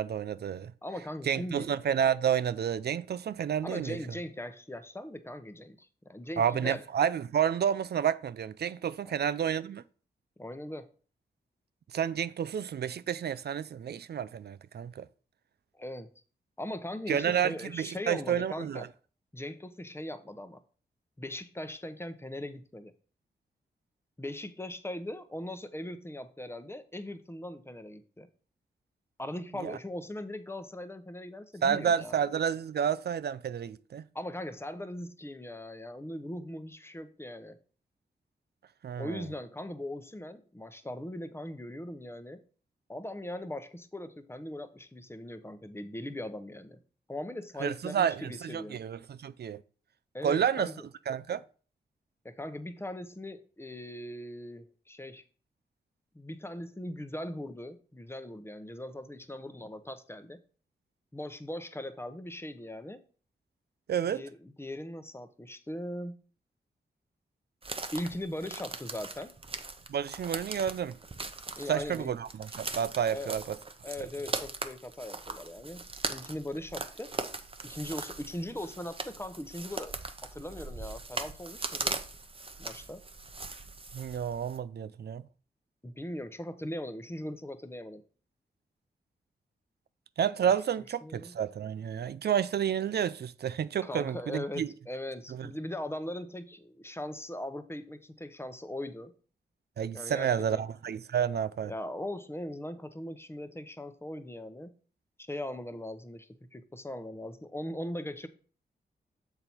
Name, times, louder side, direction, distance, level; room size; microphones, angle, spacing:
voice 1, 0.0-0.7 1.3-4.0 6.4-9.8 11.9-15.1 17.1-18.9 29.6-29.8 31.6-34.1 38.8-39.2 47.6-49.6 50.2-50.7 51.1-51.4 63.9-64.2 69.9-71.0 71.7-73.6 83.9-85.2 90.2-94.7 95.3-95.5 99.8-101.7, right 8 dB, 65° right, 0.4 m, -30 dB
voice 2, 0.5-1.7 3.6-6.8 9.0-9.2 10.4-10.9 15.7-16.1 16.6-18.9 19.3-20.6 21.2-22.9 24.2-28.3 29.2-32.2 34.1-37.6 39.0-42.4 42.9-46.8 47.1-48.8 50.1-50.8 52.2-55.2 56.1-60.4 61.1-63.0 64.0-66.1 67.9-69.3 71.6-72.2 73.1-73.3 73.8-77.1 77.6-79.9 80.2-82.0 82.6-83.0 85.8-88.0 91.0-91.3 93.8-99.1 99.9-100.6 101.6-104.7 105.2-108.3, left 1 dB, 15° left, 0.9 m, -40 dB
sound 1, 67.6-84.6, right 3 dB, 30° right, 0.8 m, -40 dB
6.8 x 4.1 x 4.4 m
cardioid pair, 45°, 19 cm